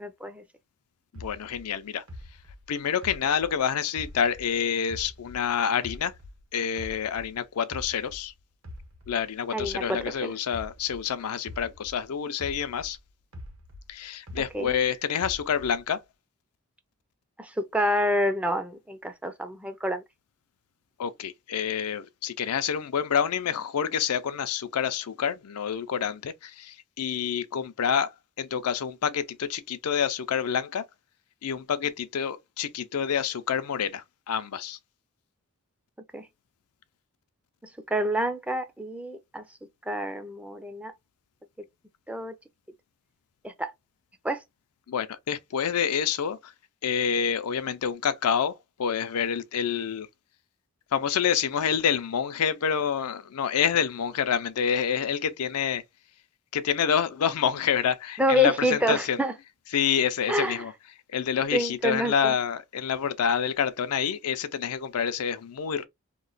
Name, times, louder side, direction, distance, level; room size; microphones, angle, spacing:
voice 1, 0.0-0.4 9.5-10.3 14.5-14.7 17.4-20.0 36.1-36.2 37.9-39.4 39.9-40.9 42.1-42.3 43.4-43.7 44.2-44.4 58.2-59.3 60.3-60.6 61.5-62.3, equal, 5° right, 0.4 m, -27 dB
voice 2, 1.1-2.0 2.7-6.1 6.5-8.3 9.1-13.0 13.9-16.0 21.0-28.1 28.4-30.8 31.4-34.8 44.9-46.5 46.8-48.5 48.8-50.1 50.9-55.8 56.5-59.2 59.7-60.7 61.1-65.9, left 7 dB, 85° left, 0.5 m, -27 dB
sound 1, 1.1-4.5 4.9-7.4 7.7-12.0 12.4-14.9 15.2-15.9, left 1 dB, 65° right, 1.0 m, -44 dB
3.0 x 2.2 x 3.9 m
head